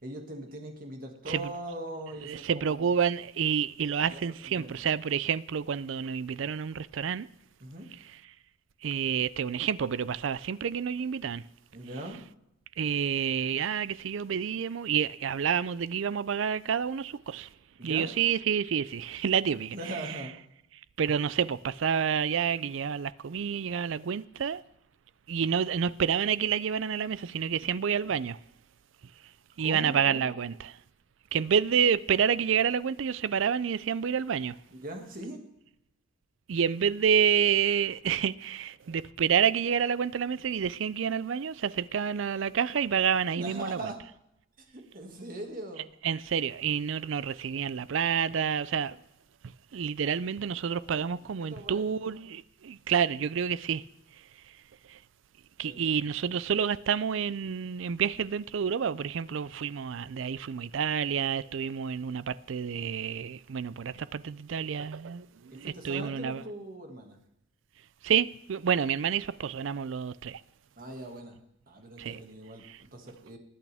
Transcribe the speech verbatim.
Ellos te tienen que invitar Se, todo y son se como... preocupan y, y lo hacen siempre. O sea, por ejemplo, cuando nos invitaron a un restaurante, Ujú. eh, este es un ejemplo, pero pasaba siempre que nos invitaban. ¿Ya? Eh, ah, qué sé yo, pedíamos y eh, hablábamos de que íbamos a pagar cada uno sus cosas. Y ellos, ¿Ya? sí, sí, sí, sí, la típica. Pero no sé, pues pasaba ya que llegaban las comidas, llegaba la cuenta y no, no esperaban a que la llevaran a la mesa, sino que decían voy al baño. Y iban a pagar la ¿Cómo? cuenta. Que en vez de esperar a que llegara la cuenta, ellos se paraban y decían voy a ir al baño. ¿Ya? ¿Sí? Y en vez de, de esperar a que llegara la cuenta a la mesa y decían que iban al baño, se acercaban a la caja y pagaban ahí mismo la cuenta. ¿En serio? En serio, y no nos recibían la plata, o sea, literalmente nosotros pagamos como en tour, claro, yo creo que sí. Que- Y nosotros solo gastamos en, en viajes dentro de Europa, por ejemplo, fuimos a- de ahí fuimos a Italia, estuvimos en una parte de, bueno, por estas partes de Italia, ¿Y fuiste estuvimos en solamente con una, tu hermana? sí, bueno, mi hermana y su esposo, éramos los tres, Ah, ya, buena. Ah, pero sí. entretenido igual. Entonces, eh,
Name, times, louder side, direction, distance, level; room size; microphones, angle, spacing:
voice 1, 0.0-2.9 4.1-4.2 4.6-4.8 7.6-7.9 11.7-12.2 17.8-18.1 19.7-20.3 29.6-30.4 34.7-35.4 43.4-44.0 44.6-45.9 50.9-51.0 51.4-51.9 55.6-55.8 65.5-67.2 70.8-71.4 71.7-73.4, right 1 dB, 45° right, 2.1 m, -40 dB
voice 2, 2.2-7.3 8.8-11.4 12.8-17.5 17.8-20.2 21.0-24.6 25.3-28.4 29.6-30.7 31.3-34.6 36.5-43.8 46.0-49.0 49.4-53.8 54.9-55.0 55.6-66.4 68.0-70.4 72.0-72.2 72.6-72.8, right 7 dB, 65° right, 0.4 m, -29 dB
20.5 x 8.5 x 3.5 m
head